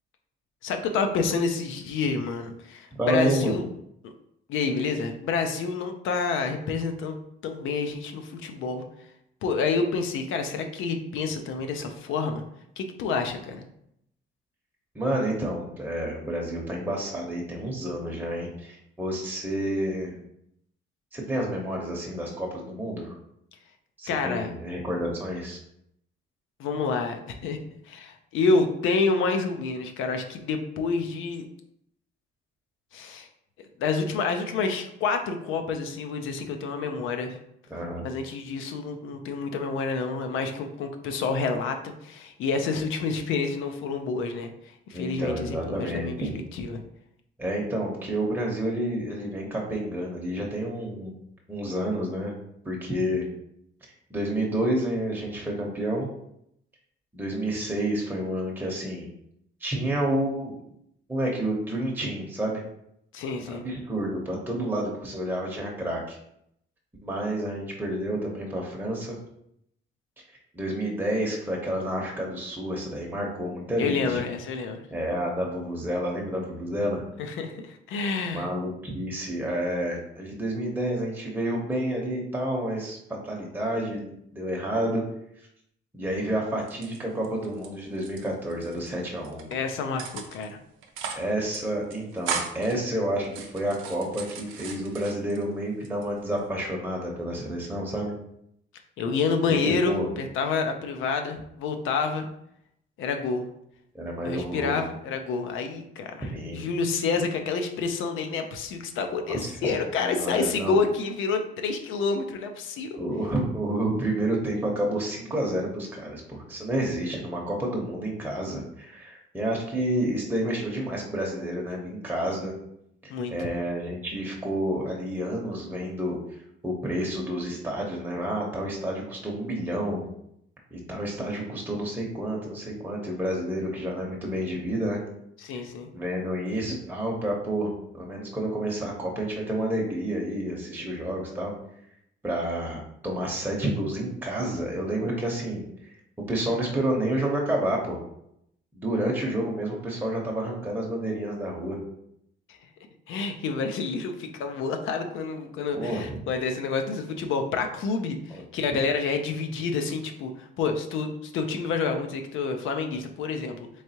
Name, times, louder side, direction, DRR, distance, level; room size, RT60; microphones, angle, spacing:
voice 1, 0.6-3.6 4.5-7.2 7.4-8.8 9.4-12.4 12.8-13.6 24.1-24.5 26.6-31.4 32.9-33.3 33.8-37.4 38.0-44.5 44.9-46.3 46.5-46.8 63.1-63.6 73.8-74.8 77.2-78.5 89.5-90.6 99.0-102.3 103.0-103.4 104.2-113.0 123.1-123.3 135.4-135.9 153.1-163.7, left 4 dB, 85° left, 5 dB, 0.5 m, -28 dB
voice 2, 3.0-3.6 14.9-20.1 21.1-23.1 24.0-25.6 37.7-38.0 44.9-46.3 47.4-51.1 51.5-52.3 52.6-53.3 54.1-56.1 57.1-59.1 59.6-60.5 61.1-62.6 63.5-66.2 67.0-69.2 70.5-74.2 74.9-77.0 78.3-83.0 83.2-85.0 85.9-89.5 91.1-98.1 99.5-100.1 103.9-104.8 106.2-106.6 109.1-109.7 110.0-110.8 113.0-122.5 123.0-126.2 126.6-130.0 130.7-135.0 135.5-135.6 135.9-141.5 142.2-145.9 146.3-148.0 148.7-151.8 155.7-156.2 158.3-158.4, right 1 dB, 10° right, -2 dB, 0.8 m, -29 dB
sound 1, 86.6-87.7 87.9-88.9 89.2-89.6 90.0-90.5 90.8-91.3 91.5-91.6 91.9-92.7 93.2-95.4 95.8-96.5, right 5 dB, 85° right, 0.6 m, -36 dB
3.4 x 3.2 x 2.8 m, 0.75 s
cardioid pair, 90°, 20 cm